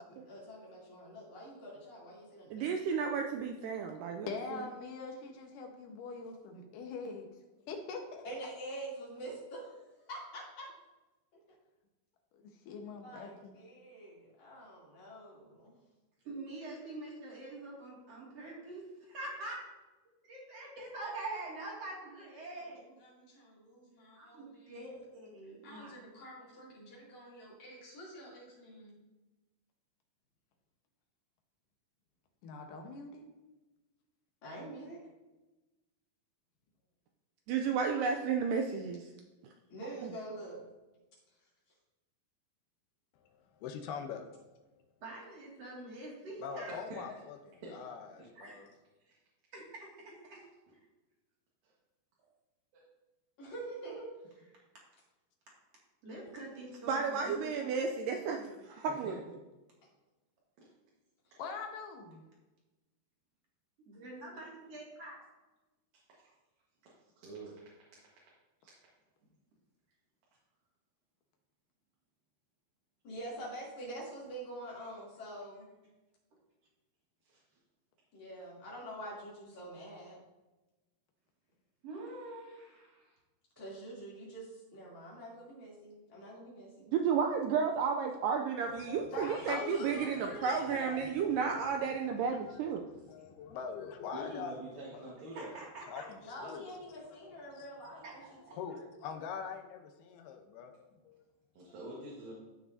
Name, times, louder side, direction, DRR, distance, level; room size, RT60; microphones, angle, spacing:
voice 1, 0.0-2.7 8.2-10.7 13.0-15.7 22.5-22.7 23.0-24.9 25.6-28.9 34.4-35.0 39.7-40.6 53.4-54.1 73.0-75.7 78.1-80.2 83.6-86.9 89.1-91.3 96.2-98.2 98.5-98.9, right 1 dB, 50° left, -6 dB, 4.1 m, -46 dB
voice 2, 2.5-4.6 37.5-39.1 40.0-40.1 56.9-59.2 86.9-92.8, right 6 dB, 85° right, 4 dB, 1.9 m, -32 dB
voice 3, 4.3-7.3 7.7-8.2 12.3-13.6 32.4-33.3 61.4-62.2, left 4 dB, 70° left, 3 dB, 2.5 m, -43 dB
voice 4, 16.2-19.6 20.3-22.9 24.1-25.9 45.0-46.7 48.3-48.6 49.5-49.6 50.2-50.4 50.7-50.8 54.5-54.6 56.0-58.6 63.9-65.2 81.8-83.2 95.3-96.0 98.0-98.1 98.5-98.6, right 2 dB, 45° right, -4 dB, 3.0 m, -45 dB
voice 5, 43.2-44.9 46.4-48.7 88.7-95.1 95.9-96.7 97.0-97.4 98.4-101.2 101.6-101.7 102.2-102.4, left 6 dB, 85° left, 5 dB, 2.8 m, -45 dB
voice 6, 46.7-47.0 47.6-47.9 48.2-48.3 51.6-51.7 52.7-52.8 58.9-59.2 61.3-61.4 65.9-66.0 66.8-67.6 77.2-77.4 94.1-95.5 101.5-102.4, right 2 dB, 70° right, -5 dB, 3.1 m, -46 dB
14.5 x 6.1 x 2.7 m, 1.1 s
omnidirectional pair, 4.4 m